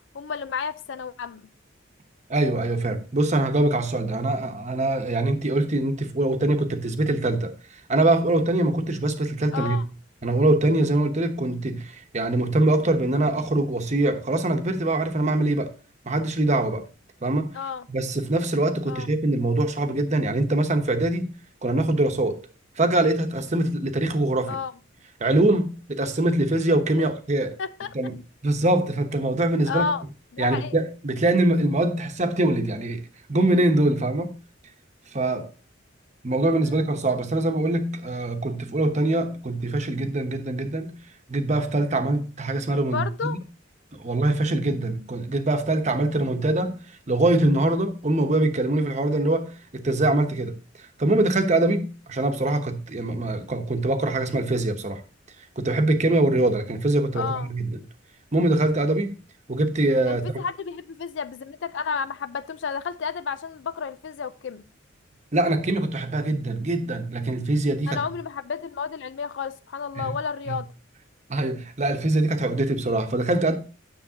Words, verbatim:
هم اللي معايا في ثانوي عامة. ايوه ايوه فاهم. بص انا هجاوبك على السؤال ده. انا انا يعني انت قلتي ان انت في اولى وثانيه كنت بتثبتي الثالثه. انا بقى في اولى وثانيه ما كنتش بثبت الثالثه ليه. اه. انا في اولى وثانيه زي ما قلت لك كنت يعني مهتم اكتر بان انا اخرج واصيع. خلاص انا كبرت بقى وعارف انا بعمل ايه بقى. ما حدش ليه دعوه بقى. فاهمه. اه. بس في نفس الوقت كنت اه. شايف ان الموضوع صعب جدا. يعني انت مثلا في اعدادي كنا بناخد دراسات، فجاه لقيتها اتقسمت لتاريخ وجغرافيا. اه. علوم اتقسمت لفيزياء وكيمياء واحياء. انت بالظبط. فانت الموضوع بالنسبه لك اه. ده يعني حقيقي. بتلاقي بتلاقي ان الم- المواد تحسها بتولد يعني جم منين دول. فاهمه. فالموضوع بالنسبه لي كان صعب. بس انا زي ما بقول لك آه، كنت في اولى وثانيه كنت فاشل جدا جدا جدا. جيت بقى في ثالثه عملت حاجه اسمها برضو. ريمونتادا. والله فاشل جدا. كنت جيت بقى في ثالثه عملت ريمونتادا. لغايه النهارده امي وابويا بيتكلموني في الحوار ده اللي هو انت ازاي عملت كده. فالمهم دخلت ادبي عشان انا بصراحه كنت يعني ما- ما- كنت بكره حاجه اسمها الفيزياء بصراحه. كنت بحب الكيمياء والرياضه لكن الفيزياء كنت بكرهها اه. جدا. المهم دخلت ادبي وجبت الفيزياء، آه، حد بيحب الفيزياء بذمتك؟ انا ما حبيتهمش، انا دخلت ادب عشان بكره الفيزياء والكيمياء. لا انا الكيمياء كنت بحبها جدا جدا لكن الفيزياء دي انا كانت. عمري ما حبيت المواد العلميه خالص، سبحان الله، ولا الرياضه. أيوة. لا الفيزياء دي كانت عقدتي بصراحه. فدخلت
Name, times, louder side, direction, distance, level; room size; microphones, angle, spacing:
voice 1, 0.1-1.4 9.5-9.8 17.5-17.8 18.9-19.1 24.5-24.7 27.0-27.1 27.6-28.0 29.7-30.0 30.3-30.8 36.6-36.8 42.9-43.4 57.1-57.5 60.1-64.6 67.9-70.7, left 6 dB, 65° left, 0.4 m, -31 dB
voice 2, 2.3-7.5 7.9-9.8 10.2-15.7 16.0-16.8 17.2-17.5 17.9-21.3 21.6-22.4 22.8-24.6 25.2-27.6 27.9-28.1 28.4-29.9 30.4-33.0 33.3-34.3 35.1-35.5 36.2-41.0 41.3-43.4 43.9-46.8 47.1-50.5 51.0-55.0 55.6-57.8 58.3-59.2 59.5-60.4 65.3-68.0 70.5-70.6 71.3-73.6, right 2 dB, 35° right, 0.9 m, -23 dB
9.8 x 6.6 x 2.8 m
head